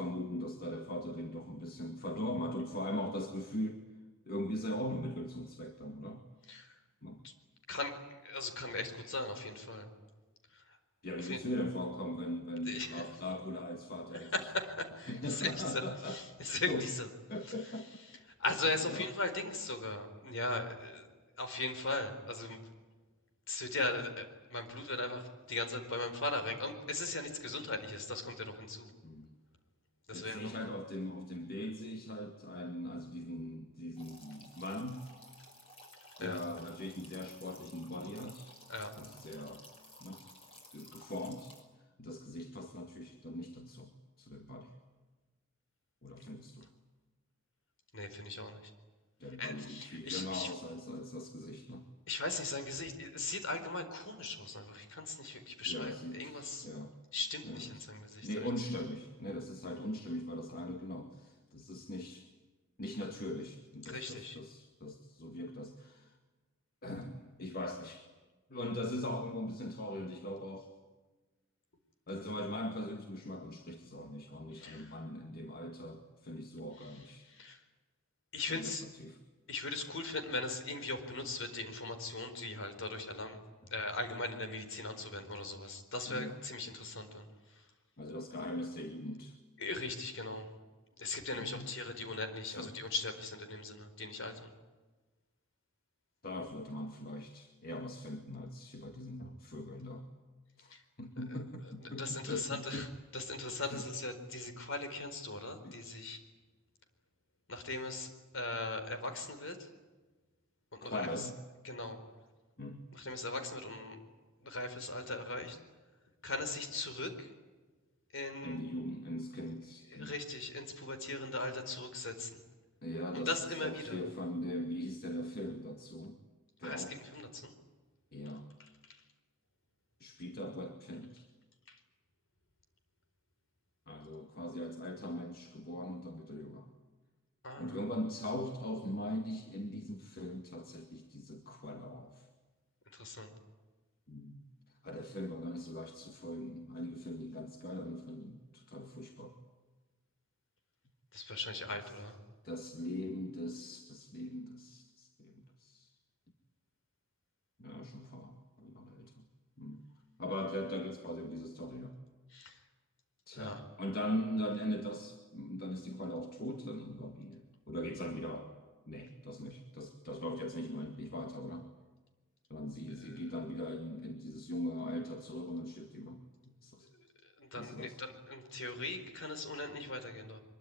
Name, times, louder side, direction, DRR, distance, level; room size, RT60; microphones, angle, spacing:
voice 1, 0.0-3.8 4.2-6.2 7.0-7.2 11.0-14.3 15.1-16.2 16.7-16.9 17.3-17.9 18.8-19.1 29.0-29.3 30.1-35.1 36.2-38.5 39.0-39.7 40.0-40.2 40.7-41.6 42.0-43.9 44.2-44.7 46.0-46.7 49.2-51.9 55.7-57.0 57.4-57.9 58.2-62.3 62.8-66.1 66.8-68.1 68.5-70.7 72.1-77.3 78.5-79.2 86.1-86.4 88.0-89.4 91.4-91.8 92.5-92.7 96.2-100.1 100.6-102.9 103.6-103.8 104.5-104.7 105.6-105.8 110.8-111.4 112.6-112.9 118.4-120.2 122.8-126.2 126.6-127.0 128.1-128.5 130.0-131.3 133.9-136.7 137.6-142.3 144.1-144.4 144.8-149.3 151.7-151.8 152.4-155.9 157.6-159.3 159.6-159.9 160.2-162.0 163.3-168.5 168.9-171.7 172.5-176.9 177.6-178.0, left 1 dB, 50° left, 4 dB, 2.1 m, -41 dB
voice 2, 7.7-9.9 10.5-10.8 11.2-11.4 12.6-13.0 14.1-17.1 17.4-17.7 18.4-21.1 21.4-22.6 23.5-28.9 30.1-30.6 36.2-36.4 38.7-38.9 47.9-48.7 49.4-50.5 52.1-56.7 57.1-58.5 63.8-64.4 74.5-74.9 76.8-76.9 77.2-77.6 78.3-78.8 79.5-83.4 83.7-87.3 87.5-87.6 89.6-90.5 91.0-94.5 100.7-100.8 101.6-102.9 103.1-106.2 107.5-109.7 110.7-111.3 111.6-112.0 112.9-114.0 114.4-115.6 116.2-117.3 118.1-118.6 119.9-122.4 123.1-124.0 126.6-127.5 128.8-129.0 131.7-131.8 137.4-137.8 142.9-143.3 151.1-152.2 162.3-162.6 163.3-163.6 172.9-173.2 177.4-180.4, left 2 dB, 65° left, 8 dB, 4.5 m, -39 dB
sound 1, 34.0-41.6, left 1 dB, 30° left, 6.2 m, -56 dB
24.0 x 23.0 x 9.8 m, 1.2 s
head